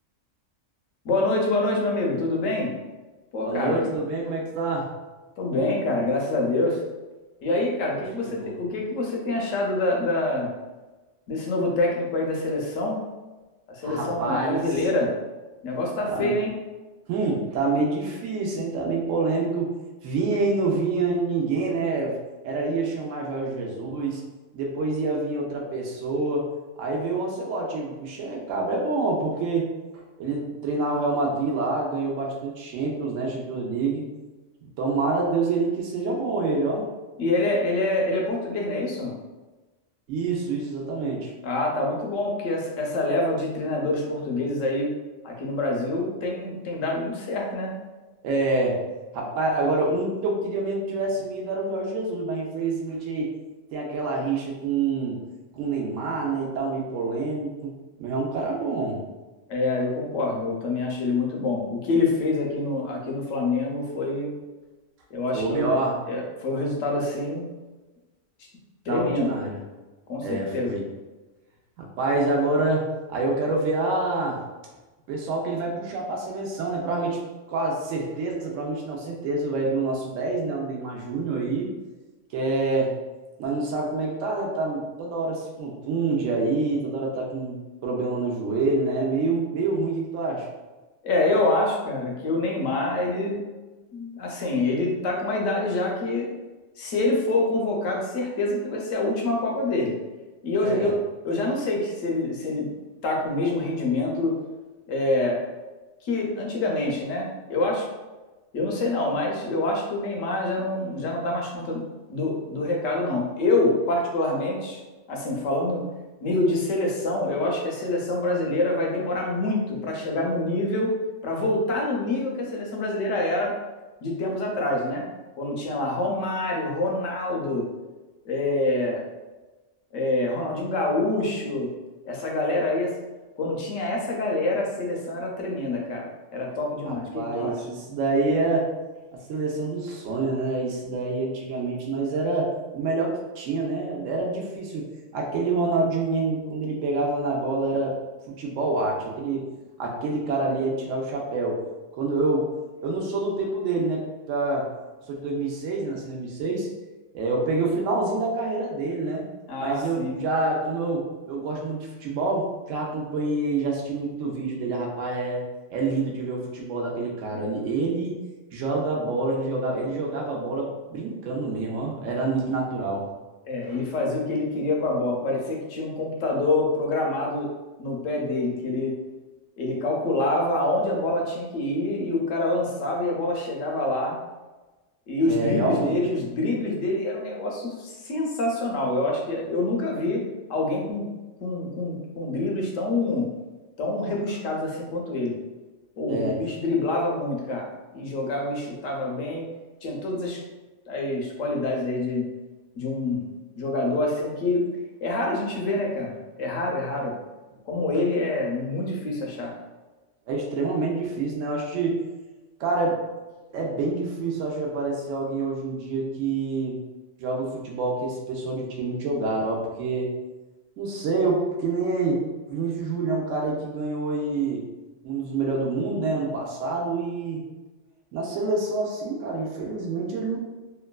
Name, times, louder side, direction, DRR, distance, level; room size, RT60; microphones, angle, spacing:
voice 1, 1.0-2.7 3.3-3.8 5.4-6.8 7.4-10.5 11.3-13.0 13.7-15.1 15.6-16.5 37.2-39.1 41.4-44.9 45.2-47.7 59.5-64.3 65.1-65.7 66.1-67.5 68.9-69.3 70.1-70.8 91.0-93.4 93.9-96.3 96.8-99.9 100.4-101.0 101.2-102.7 103.0-104.3 104.9-105.4 106.0-107.9 108.5-111.8 112.1-114.8 115.1-115.8 116.2-120.9 121.2-123.5 124.0-125.1 125.4-127.6 128.2-129.0 129.9-131.7 132.1-132.9 133.4-137.5 159.5-160.2 173.4-177.5 177.8-178.9 179.6-184.2 185.1-190.2 190.5-191.1 191.4-193.3 193.8-195.4 196.0-197.7 197.9-199.4 199.8-200.4 200.9-202.2 202.7-203.3 203.6-204.6 205.0-207.1 207.6-209.5, left 2 dB, 85° left, -1 dB, 1.0 m, -26 dB
voice 2, 3.4-4.9 8.2-8.6 13.8-14.7 16.1-16.3 17.1-19.7 20.0-22.2 22.4-24.2 24.5-26.5 26.8-29.7 30.2-34.0 34.8-36.9 40.1-41.3 48.2-48.8 49.1-53.3 53.7-55.2 55.5-57.7 58.0-59.0 65.3-66.0 68.9-69.5 70.2-70.8 71.8-72.8 73.1-74.4 75.1-77.2 77.5-81.7 82.3-82.9 83.4-87.6 87.8-90.5 100.6-100.9 136.8-138.7 139.3-144.9 145.1-148.0 148.4-149.5 149.8-151.6 152.0-152.5 152.8-154.7 155.1-156.7 157.1-159.3 159.6-165.4 165.7-168.2 168.5-173.1 173.6-173.8 185.3-186.0 196.1-196.4 210.3-212.0 212.6-213.0 213.5-216.8 217.2-220.1 220.8-222.2 222.5-224.6 225.0-227.4 228.1-230.4, right 3 dB, 90° right, -1 dB, 0.9 m, -27 dB
2.9 x 2.2 x 2.2 m, 1.2 s
omnidirectional pair, 1.3 m